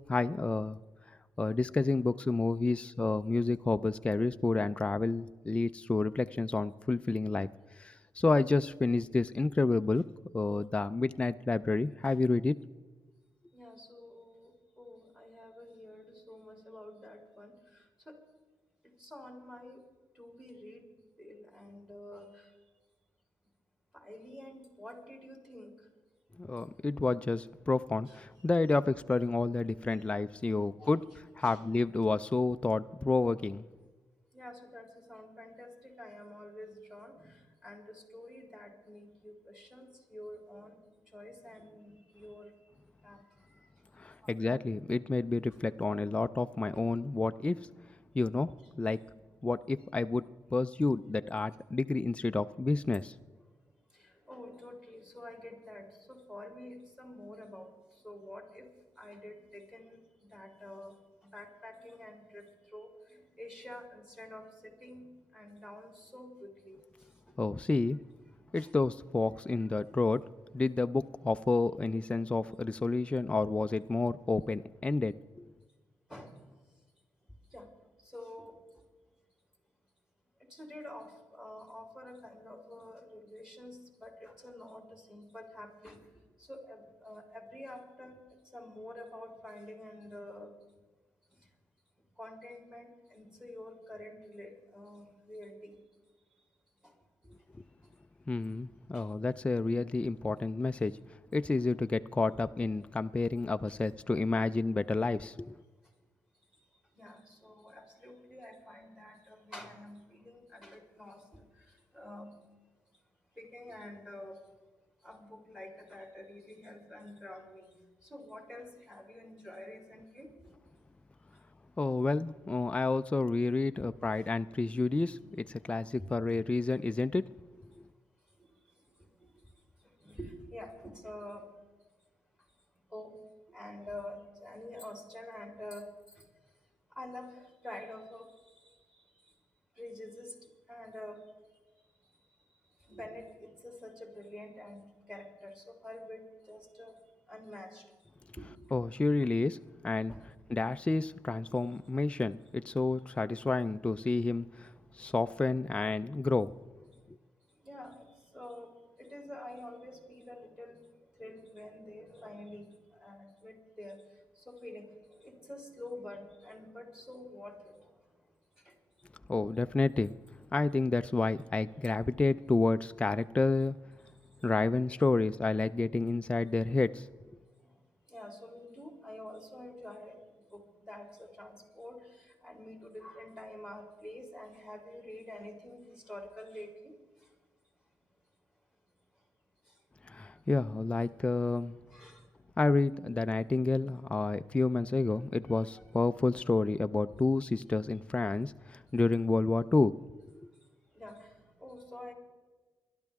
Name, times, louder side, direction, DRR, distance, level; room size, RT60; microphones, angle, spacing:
voice 1, 0.1-0.8 1.4-7.5 7.8-10.0 10.3-12.6 26.4-31.1 31.4-33.6 44.0-47.6 48.1-49.0 49.4-50.2 50.5-53.1 67.4-68.0 68.5-70.2 70.5-75.5 98.3-100.9 101.3-105.6 121.8-127.3 148.7-149.6 149.8-150.1 150.5-154.7 155.0-156.5 169.3-170.1 170.5-173.8 174.4-177.1 190.1-191.7 192.6-199.9 200.3-200.5, left 3 dB, 15° left, 10 dB, 0.4 m, -30 dB
voice 2, 13.5-14.5 14.8-18.2 18.8-19.8 20.2-20.9 21.2-22.5 23.9-25.7 28.1-28.2 30.5-31.0 31.4-31.6 34.3-40.8 41.1-42.5 43.0-43.2 43.5-43.7 44.2-44.3 46.7-46.9 53.9-57.7 58.0-58.7 59.0-61.0 61.2-66.8 68.6-68.7 76.1-76.4 77.5-77.7 78.0-78.6 80.5-86.0 86.4-88.2 88.5-90.5 92.2-95.8 96.8-96.9 98.9-99.0 102.3-102.4 103.0-103.1 106.9-112.4 113.4-114.4 115.0-120.5 124.2-124.3 125.8-126.1 129.0-129.3 130.0-131.5 132.9-133.2 133.5-135.9 136.1-136.2 136.9-139.3 139.8-140.3 140.7-141.2 142.9-146.9 147.3-147.9 148.4-148.5 150.1-150.3 151.5-151.6 157.6-158.7 159.0-160.8 161.2-164.0 164.4-164.9 165.2-167.9 168.7-168.8 171.7-171.9 178.1-180.2 180.5-186.9 191.9-192.2 195.5-195.8 197.1-197.2 200.9-201.3 201.6-202.1, left 1 dB, 10° right, 1 dB, 3.6 m, -48 dB
29.0 x 12.0 x 3.6 m, 1.3 s
cardioid pair, 95°, 7 cm